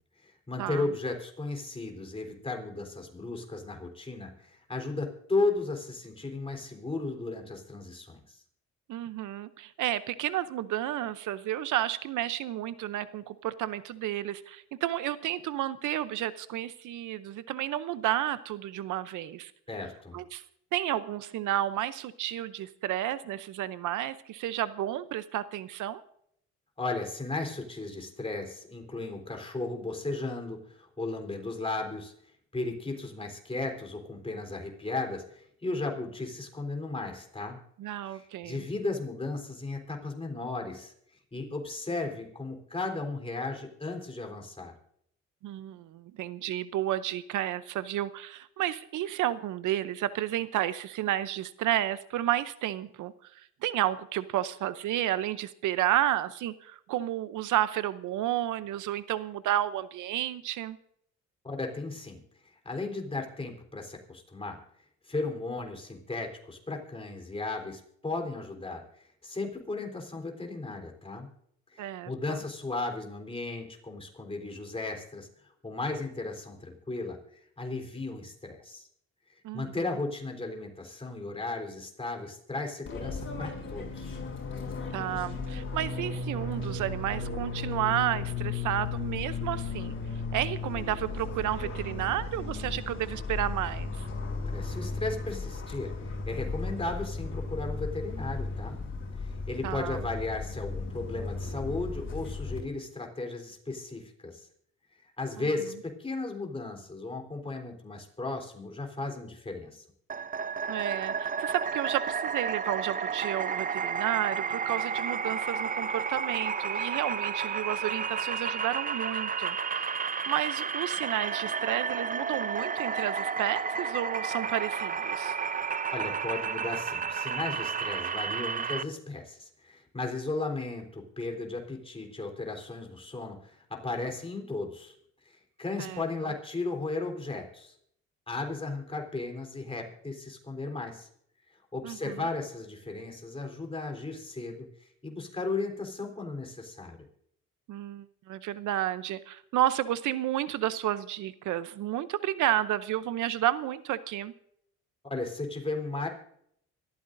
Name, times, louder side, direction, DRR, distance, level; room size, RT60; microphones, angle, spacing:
voice 1, 0.2-8.4 19.7-20.2 26.8-32.1 32.5-37.6 38.1-40.9 41.3-44.7 61.4-64.6 65.0-71.3 71.7-75.3 75.6-78.9 79.5-84.2 94.4-95.9 96.3-98.8 99.2-104.5 105.2-109.8 125.9-134.9 135.2-137.8 138.3-141.1 141.5-147.1 155.0-156.1, left 3 dB, 20° left, 2 dB, 3.6 m, -35 dB
voice 2, 8.9-19.5 20.1-20.4 20.7-26.0 37.8-38.7 45.4-60.8 71.8-72.4 79.4-79.7 84.9-89.9 90.3-94.0 99.6-100.0 105.4-105.5 110.7-120.0 120.3-125.4 135.8-136.0 141.8-142.3 147.7-154.3, right 13 dB, 80° right, 15 dB, 0.7 m, -31 dB
Fixed-wing aircraft airplane, 82.8-102.6, left 4 dB, 40° left, 7.1 m, -35 dB
sound 1, 110.1-128.8, right 6 dB, 30° right, 0.6 m, -32 dB
25.0 x 14.0 x 2.6 m, 0.69 s
cardioid pair, 90°, 30 cm